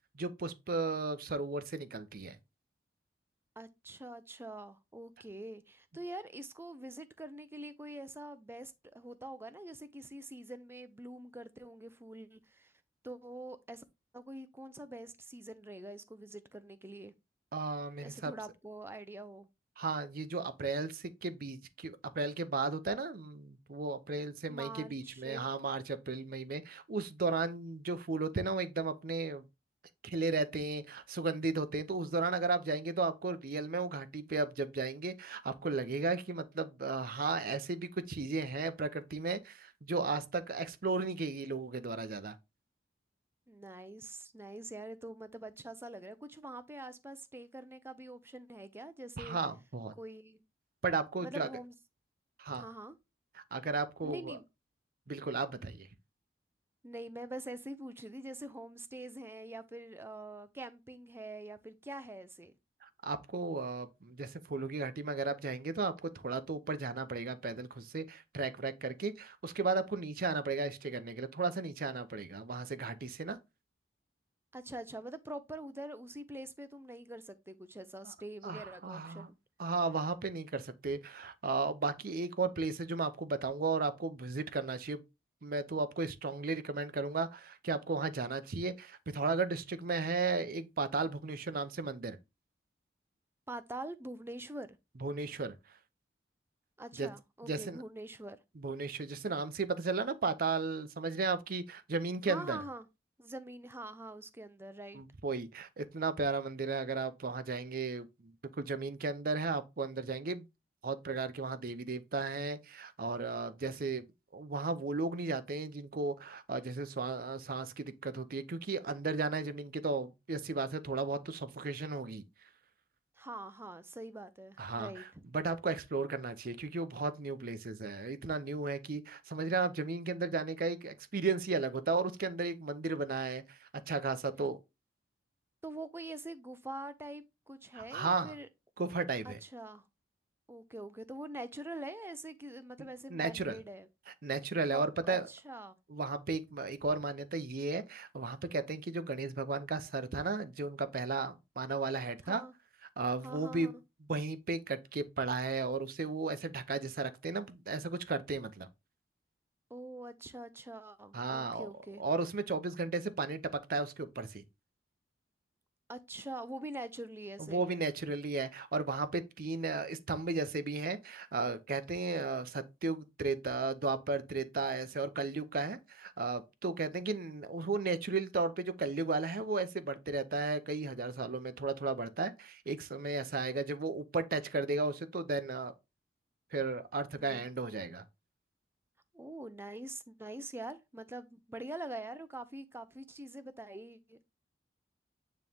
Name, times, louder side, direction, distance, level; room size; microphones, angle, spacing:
voice 1, 0.1-2.4 17.5-18.3 19.8-29.4 30.0-42.4 49.2-49.9 50.8-51.5 52.4-52.7 53.4-54.4 55.1-55.9 62.8-73.4 78.4-79.3 79.6-85.0 85.4-92.2 95.0-95.5 97.0-97.1 97.5-97.8 98.6-102.6 104.9-108.3 108.6-110.5 110.8-114.1 114.3-122.2 124.6-125.0 125.3-134.6 137.7-138.3 138.8-139.4 143.1-143.6 144.2-145.3 145.9-152.4 153.0-153.7 154.1-158.7 161.1-161.7 162.0-164.4 167.4-185.7 186.5-188.0, right 3 dB, 55° right, 0.6 m, -35 dB
voice 2, 3.6-12.7 13.0-13.8 14.1-17.1 18.0-19.5 24.5-25.4 43.5-49.4 50.0-50.4 51.2-51.7 52.5-53.0 54.0-54.4 56.8-62.5 74.5-79.4 93.5-94.7 96.8-98.4 102.3-102.9 103.2-105.0 123.2-125.2 135.6-138.5 139.2-139.8 140.5-143.9 144.7-145.8 152.2-152.5 153.2-153.7 159.7-162.0 165.9-167.7 187.2-187.5 189.1-194.2, right 1 dB, 15° right, 0.5 m, -45 dB
9.3 x 3.1 x 3.5 m
head